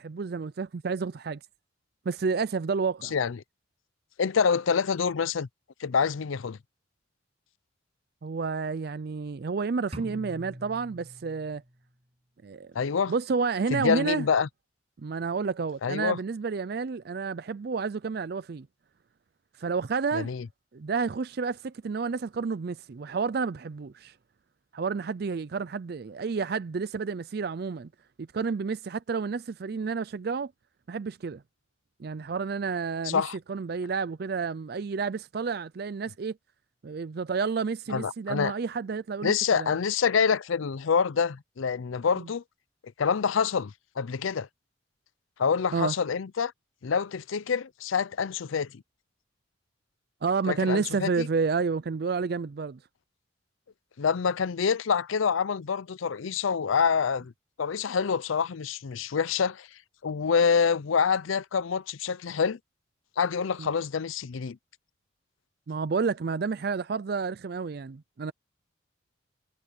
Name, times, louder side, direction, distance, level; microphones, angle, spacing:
voice 1, 0.0-1.4 2.1-3.1 8.2-11.6 12.4-12.7 13.1-14.3 15.0-18.7 19.6-20.3 20.7-24.1 24.7-27.9 28.2-30.5 30.9-31.4 32.0-33.2 33.5-36.4 36.8-39.7 42.2-42.3 45.7-45.9 50.2-52.8 63.6-63.7 65.7-68.3, right 5 dB, 50° right, 0.4 m, -30 dB
voice 2, 3.0-3.4 4.2-5.5 5.8-6.6 12.7-13.1 13.7-14.5 15.8-16.2 20.1-20.5 33.0-33.4 37.9-38.5 39.2-42.4 43.0-44.5 45.4-46.5 46.8-48.8 50.5-51.3 54.0-57.3 57.6-59.7 60.0-62.6 63.2-64.6, left 6 dB, 80° left, 0.5 m, -26 dB
sound 1, 9.9-11.9, equal, 30° right, 7.9 m, -43 dB
head